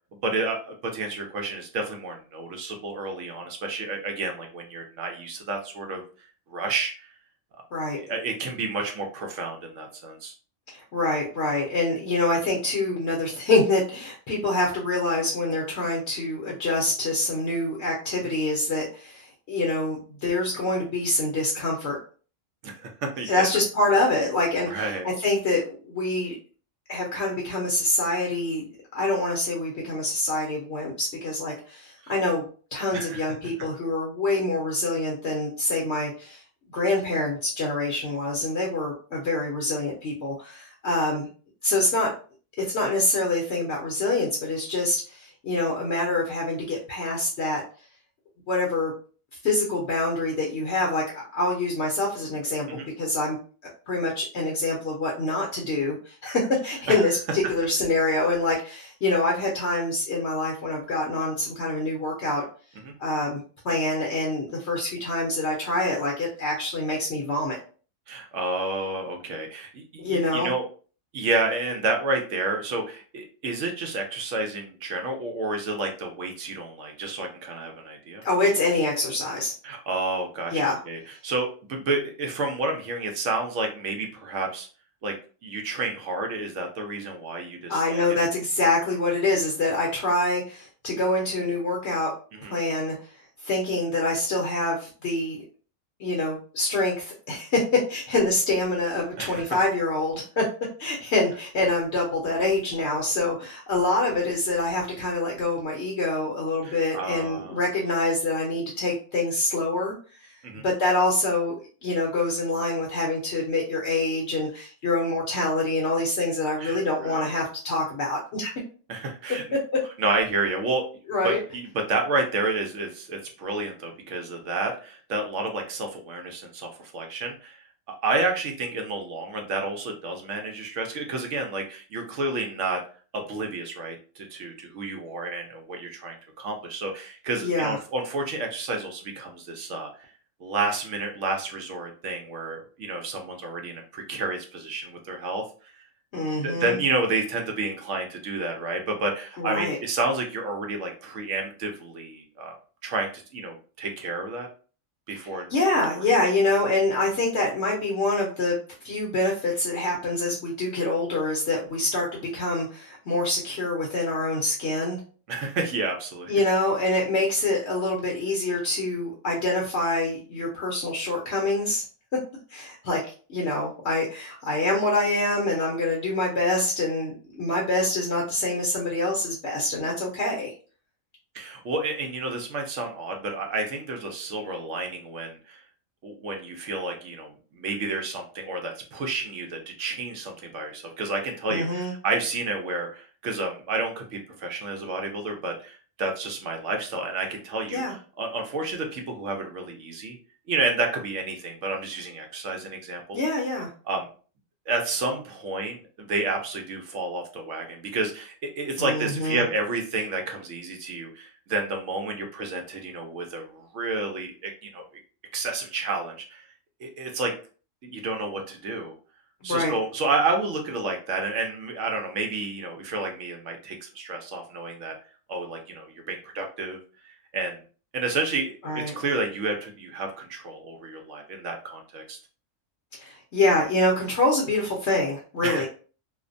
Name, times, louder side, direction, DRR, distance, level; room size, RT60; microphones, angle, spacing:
voice 1, 0.2-6.0 6.5-7.1 7.9-10.3 18.2-18.3 22.6-23.5 24.7-25.1 32.0-32.1 32.9-33.3 52.7-52.9 56.9-57.0 62.8-62.9 68.1-70.7 71.1-78.2 79.6-84.7 85.0-85.2 85.4-88.0 92.3-92.5 99.2-99.6 106.6-107.7 110.4-110.6 116.6-117.3 118.9-119.4 120.0-120.8 121.2-132.8 133.1-140.1 140.4-145.4 146.4-152.5 152.8-154.5 155.1-155.5 155.9-156.0 165.3-166.3 181.3-185.6 186.0-200.2 200.5-203.2 203.9-204.1 204.7-214.8 215.3-216.5 216.8-217.3 217.8-218.9 219.4-224.9 225.3-226.8 227.0-227.6 227.9-232.2 235.4-235.7, right 3 dB, 70° right, 3 dB, 0.9 m, -30 dB
voice 2, 10.7-22.0 23.2-26.4 26.9-28.6 28.9-32.5 32.7-36.4 36.7-41.3 41.6-42.1 42.6-47.6 48.5-48.9 49.4-53.4 53.6-62.4 63.0-67.6 70.0-70.5 78.2-79.5 80.5-80.8 87.7-92.1 92.5-93.0 93.4-95.4 96.0-97.6 97.9-100.4 100.8-109.9 110.2-110.3 110.6-111.6 111.8-118.5 121.1-121.4 137.4-137.7 146.1-146.8 149.4-149.8 155.5-165.0 166.3-171.8 172.5-173.0 173.3-180.5 191.5-191.9 197.7-197.9 203.1-203.7 208.8-209.4 219.4-219.7 228.6-228.9 232.9-235.7, left 2 dB, 65° left, -1 dB, 0.8 m, -25 dB
2.5 x 2.1 x 2.5 m, 0.39 s
omnidirectional pair, 1.4 m